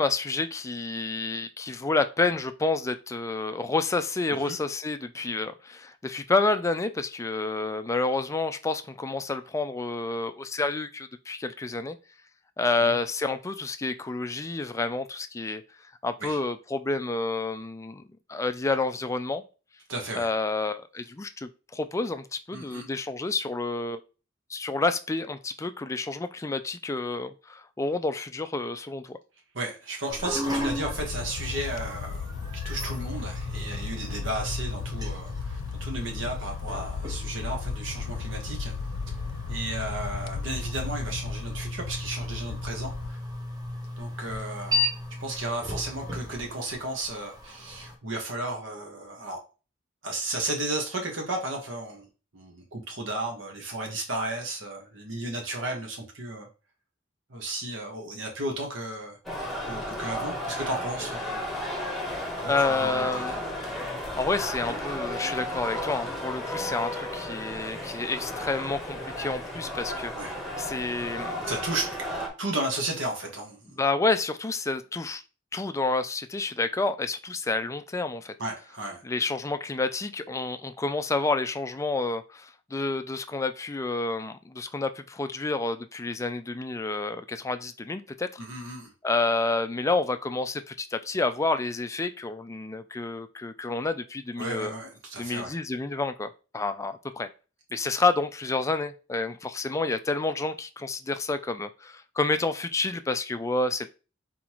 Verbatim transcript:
Un sujet qui qui vaut la peine, je pense, d'être, heu, ressassé et Mmh mh. ressassé depuis, heu, depuis pas mal d'années parce que, heu, malheureusement, je pense qu'on commence à le prendre, heu, au sérieux que depuis quelques années. Ouais. Heu, c'est un peu tout ce qui est écologie, vraiment tout ce qui est un peu, Oui. heu, problème, hem, heu, lié à l'environnement. Tout à fait, ouais. Heu et du coup, je te propose un petit peu Mmh de mh. d'échanger sur le sur l'aspect un petit peu que les changements climatiques, heu, auront dans le futur, heu, selon toi. Ouais, je pen je pense, comme tu l'as dit, en fait, c'est un sujet, heu, qui touche tout le monde et il y a eu des débats assez dans tout, heu, dans tous nos médias par rapport à ce sujet-là, en fait, du changement climatique et heu, bien évidemment, il va changer notre futur puisqu'il change déjà notre présent. Donc heu, je pense qu'il y aura forcément que que des conséquences, heu, où il va falloir, heu, alors, ah, c'est assez désastreux quelque part. Par exemple, on on coupe trop d'arbres, les forêts disparaissent, heu, les milieux naturels ne sont plus, heu, aussi, heu, au il y en a plus autant que que qu'avant. Qu'est-ce que tu en penses, toi? Comment tu Hem, en vrai, c'est un peu je suis d'accord avec toi, hein. Pour le coup, c'est un truc qui est qui est extrêmement compliqué en plus parce que Ouais. c'est, mmh Ça touche tout dans la société, en fait, hein. bah, ouais, surtout ça touche tout dans la société, je suis d'accord et surtout c'est à long terme, en fait. Ouais, ouais. Les changements climatiques, on on commence à voir les changements, heu, de de ce qu'on a pu, hem, de ce qu'on a pu produire, heu, depuis les années deux mille, heu, quatre-vingt-dix-deux mille Mmh peut-être. mh, mmh. Heu, mais là, on va commencer petit à petit à voir les effets qu'on ne que que que l'on a depuis deux mille, Ouais, ouais, heu, ouais, tout à fait, ouais. deux mille dix-deux mille vingt, quoi. Enfin, à peu près. Mais ce sera dans plusieurs années et donc forcément, il y a tellement de gens qui considèrent ça comme, heu, comme étant futile parce que, ouais, c'est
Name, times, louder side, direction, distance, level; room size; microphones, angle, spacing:
voice 1, 0.0-12.0 12.6-15.6 16.0-18.0 18.3-19.4 20.2-24.0 24.5-29.2 62.5-63.4 64.2-71.4 73.8-75.2 75.5-78.3 79.0-88.4 89.0-94.7 95.2-96.3 96.5-97.3 97.7-103.9, left 3 dB, 15° left, 0.3 m, -29 dB
voice 2, 19.9-20.3 22.5-22.9 29.5-38.7 39.5-42.9 44.0-44.8 45.2-49.4 50.0-52.1 52.3-56.5 57.3-61.2 62.4-62.5 62.8-63.3 70.1-70.3 71.4-71.9 72.4-73.8 78.4-79.0 88.4-88.9 94.4-95.6, right 2 dB, 70° right, 1.4 m, -34 dB
sound 1, 30.1-47.9, left 2 dB, 20° right, 0.9 m, -36 dB
sound 2, 30.6-43.1, left 5 dB, 85° left, 0.4 m, -35 dB
Holyfield vs. Valuev Crowd, 59.3-72.3, left 1 dB, ahead, 1.1 m, -33 dB
4.2 x 3.9 x 3.0 m
head